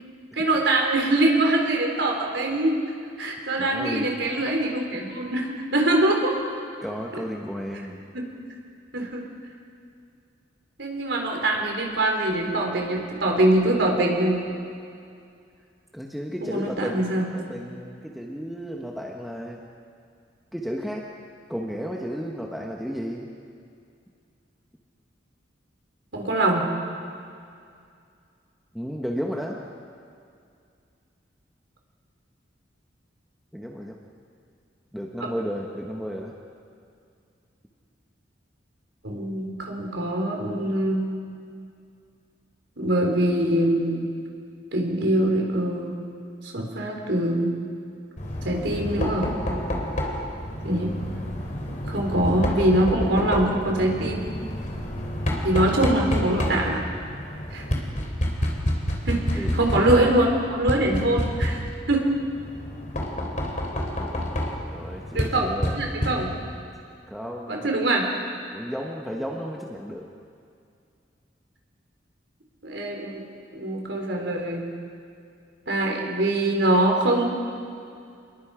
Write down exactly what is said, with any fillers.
Cái nội tạng liên quan gì đến tỏ tỏ tinh? Tớ đang nghĩ đến cái lưỡi thì không thể hôn. Có, có liên quan. Thế nhưng mà nội tạng thì liên quan gì đến tỏ tình? Tỏ tình thì cứ tỏ tình. Có chứ, cái chữ nội tạng sao? Cái chữ nội tạng là cái chữ khác, cùng nghĩa với chữ nội tạng là chữ gì? Không có lòng. Ừ, gần giống rồi đó. Gần giống rồi, giống. Được năm mươi rồi, được năm mươi rồi đó. Ừ, không có. Bởi vì tình yêu lại có xuất phát từ trái tim nữa. Thì không có, vì nó không có lòng, không có trái tim. Thì nói chung là không có nội tạng. Không có lưỡi luôn, không có lưỡi để hôn. Được tổng, chấp nhận cái tổng. Không. Vẫn chưa đúng à? Giống, phải giống nó mới chấp nhận được. Em một câu trả lời. Tại vì nó không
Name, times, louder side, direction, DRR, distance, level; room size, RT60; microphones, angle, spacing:
voice 1, 0.4-2.7 3.2-6.3 7.1-7.2 8.1-8.2 8.9-9.2 10.8-14.4 16.4-17.3 26.1-26.7 39.0-41.1 42.8-44.1 44.7-45.9 46.4-47.5 48.4-49.3 50.6-50.9 51.9-54.3 55.4-56.8 57.5-57.6 59.1-61.6 61.9-62.1 65.1-66.4 67.5-68.1 72.6-73.3 73.5-74.7 75.7-77.2, right 1 dB, 80° right, 0 dB, 4.2 m, -23 dB
voice 2, 3.6-4.1 6.8-8.0 15.9-19.6 20.5-21.1 21.5-23.3 28.7-29.6 33.5-34.0 34.9-36.3 59.4-59.8 64.7-65.8 67.1-67.7 68.5-70.1, equal, ahead, -1 dB, 1.2 m, -33 dB
Knock, 48.2-66.6, equal, 40° left, 3.5 m, -29 dB
28.5 x 21.0 x 5.1 m, 2.4 s
head